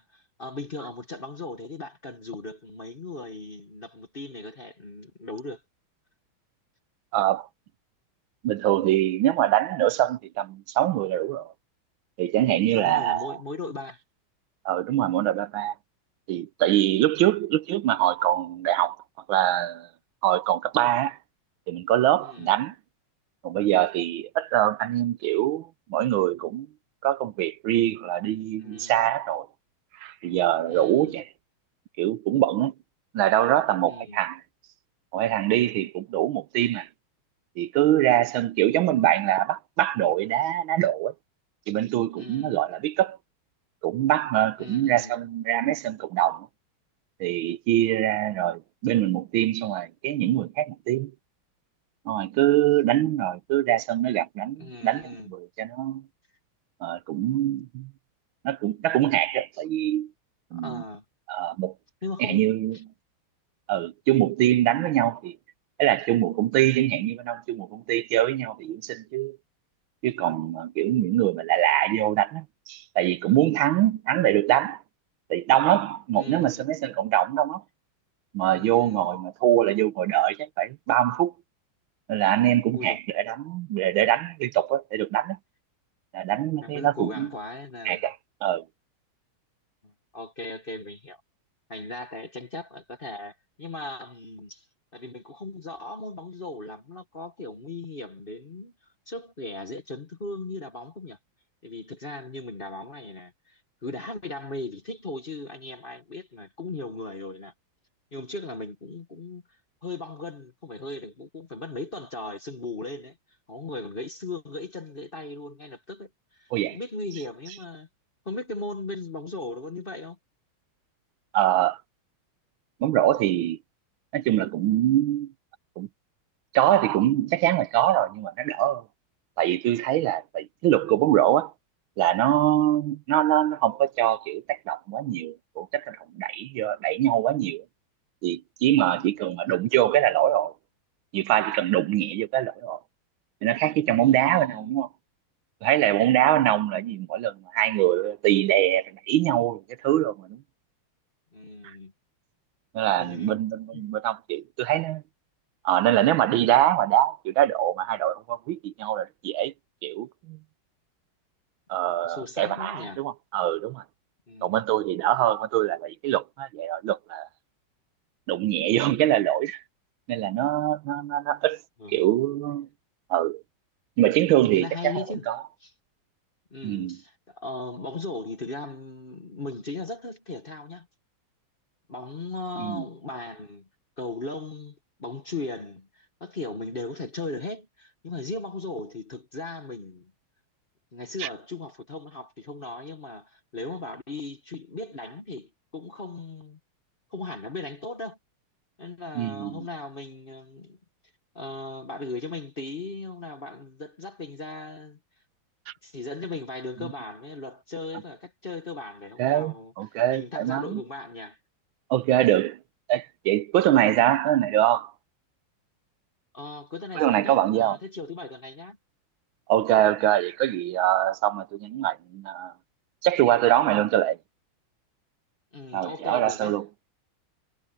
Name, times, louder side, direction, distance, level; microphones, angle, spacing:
voice 1, 0.0-5.6 12.7-14.0 22.2-22.5 28.6-29.0 30.7-31.2 33.8-34.2 42.2-42.6 44.6-45.1 54.6-55.3 60.5-61.0 62.0-62.5 76.1-76.7 78.5-79.2 82.7-83.0 86.6-88.0 89.8-91.2 91.7-94.7 94.9-98.7 99.1-101.2 101.6-107.5 108.1-113.2 113.5-117.9 118.2-120.2 138.7-139.1 144.0-144.7 151.3-151.9 153.0-153.4 153.7-153.9 162.1-163.0 164.3-164.6 171.8-172.1 174.5-175.3 175.6-175.7 176.5-180.9 181.9-183.7 184.0-190.1 190.9-196.6 197.1-198.2 198.8-200.8 201.3-205.0 205.8-209.7 210.1-211.4 216.3-218.8 225.5-226.6, left 2 dB, 30° left, 1.2 m, -37 dB
voice 2, 7.1-7.5 8.4-11.5 12.2-13.4 14.6-15.7 16.3-19.0 19.3-19.9 20.2-21.2 21.7-22.7 23.4-26.7 27.0-29.5 30.0-31.3 32.0-32.7 33.1-34.4 35.1-36.9 37.6-41.1 41.7-43.2 43.8-46.5 47.2-51.1 52.1-56.0 56.8-57.9 58.4-60.1 60.5-60.8 61.3-61.7 62.2-62.8 63.7-65.4 65.8-69.4 70.0-74.8 75.3-77.6 78.3-81.3 82.1-85.4 86.1-87.3 87.8-88.2 88.4-88.6 116.5-116.8 121.3-121.8 122.8-123.6 124.1-125.3 125.8-125.9 126.5-128.8 129.4-131.5 132.0-137.6 138.2-140.5 141.1-142.8 143.4-144.9 145.6-150.4 151.6-151.7 152.7-155.0 155.6-159.5 159.8-160.4 161.7-163.8 164.4-167.3 168.3-169.6 170.1-171.6 171.9-172.7 173.1-173.4 174.0-175.4 176.6-177.0 182.6-182.8 191.2-191.3 199.1-199.7 209.2-210.8 211.9-212.6 212.9-214.9 216.9-217.8 219.5-222.5 223.0-224.2 225.7-226.9, right 13 dB, 75° right, 1.4 m, -23 dB
omnidirectional pair, 2.3 m